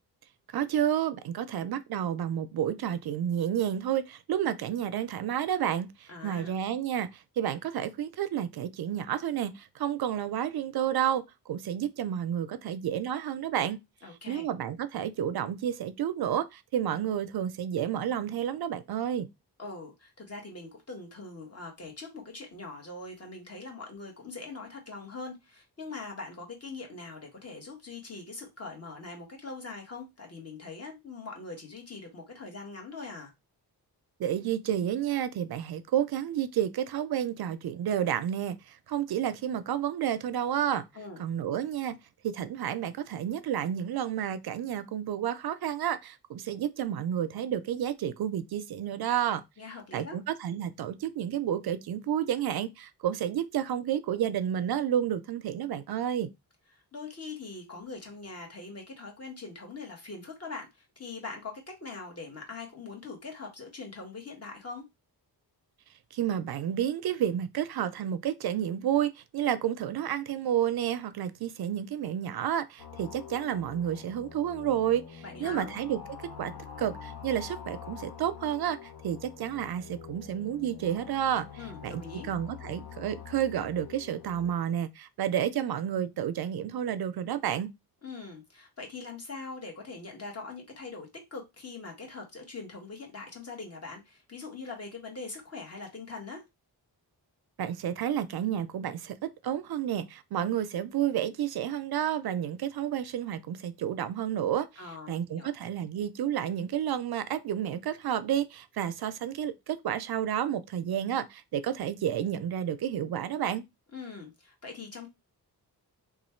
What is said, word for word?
Có chứ, bạn có thể bắt đầu bằng một buổi trò chuyện nhẹ nhàng thôi, lúc mà cả nhà đang thoải mái đó bạn. Ngoài À, ra nha, thì bạn có thể khuyến khích là kể chuyện nhỏ thôi nè, không cần là quá riêng tư đâu, cũng sẽ giúp cho mọi người có thể dễ nói hơn đó bạn. Nếu mà OK. bạn có thể chủ động chia sẻ trước nữa, thì mọi người thường sẽ dễ mở lòng theo lắm đó bạn ơi. Ừ, thực ra thì mình cũng từng thử, ờ, kể trước một cái chuyện nhỏ rồi và mình thấy là mọi người cũng dễ nói thật lòng hơn. Nhưng mà bạn có cái kinh nghiệm nào để có thể giúp duy trì cái sự cởi mở này một cách lâu dài không? Tại vì mình thấy á, mọi người chỉ duy trì được một cái thời gian ngắn thôi à. Để duy trì á nha, thì bạn hãy cố gắng duy trì cái thói quen trò chuyện đều đặn nè, không chỉ là khi mà có vấn đề thôi đâu á. Ừm, Còn nữa nha, thì thỉnh thoảng bạn có thể nhắc lại những lần mà cả nhà cùng vượt qua khó khăn á, cũng sẽ giúp cho mọi người thấy được cái giá trị của việc chia sẻ nữa đó. nghe hợp lý Bạn cũng đó. có thể là tổ chức những cái buổi kể chuyện vui chẳng hạn, cũng sẽ giúp cho không khí của gia đình mình á luôn được thân thiện đó bạn ơi. Đôi khi thì có người trong nhà thấy mấy cái thói quen truyền thống này là phiền phức đó bạn. Thì bạn có cái cách nào để mà ai cũng muốn thử kết hợp giữa truyền thống với hiện đại không? Khi mà bạn biến cái việc mà kết hợp thành một cái trải nghiệm vui như là cùng thử nấu ăn theo mùa nè, hoặc là chia sẻ những cái mẹo nhỏ á, thì chắc chắn là mọi người sẽ hứng thú hơn rồi. Vậy Nếu hả? mà thấy được cái kết quả tích cực như là sức khỏe cũng sẽ tốt hơn á, thì chắc chắn là ai sẽ cũng sẽ muốn duy trì hết á. Ừm, Bạn đồng chỉ ý. cần có thể khơi, khơi gợi được cái sự tò mò nè, và để cho mọi người tự trải nghiệm thôi là được rồi đó bạn. Ừm, vậy thì làm sao để có thể nhận ra rõ những cái thay đổi tích cực khi mà kết hợp giữa truyền thống với hiện đại trong gia đình hả bạn? Ví dụ như là về cái vấn đề sức khỏe hay là tinh thần á? Bạn sẽ thấy là cả nhà của bạn sẽ ít ốm hơn nè, mọi người sẽ vui vẻ chia sẻ hơn đó, và những cái thói quen sinh hoạt cũng sẽ chủ động hơn nữa. Ờ, Bạn cũng có hiểu. thể là ghi chú lại những cái lần mà áp dụng mẹo kết hợp đi, và so sánh cái kết quả sau đó một thời gian á, để có thể dễ nhận ra được cái hiệu quả đó bạn. Ừm, vậy thì trong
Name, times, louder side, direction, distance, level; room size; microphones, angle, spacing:
voice 1, 0.5-13.8 14.3-19.3 34.2-40.8 41.2-42.0 42.2-49.4 49.9-56.3 66.1-76.5 76.8-81.5 81.8-87.7 97.6-104.8 105.1-113.6, right 10 dB, 65° right, 0.5 m, -30 dB
voice 2, 6.1-6.5 14.0-14.5 19.6-33.3 40.9-41.2 49.6-50.2 56.7-64.8 75.2-75.7 81.6-82.3 88.0-96.4 104.8-105.5 113.9-115.1, left 3 dB, 40° left, 1.4 m, -42 dB
sound 1, 72.8-84.5, left 7 dB, 65° left, 0.7 m, -45 dB
3.1 x 2.3 x 4.3 m
wide cardioid pair, 100°, 39 cm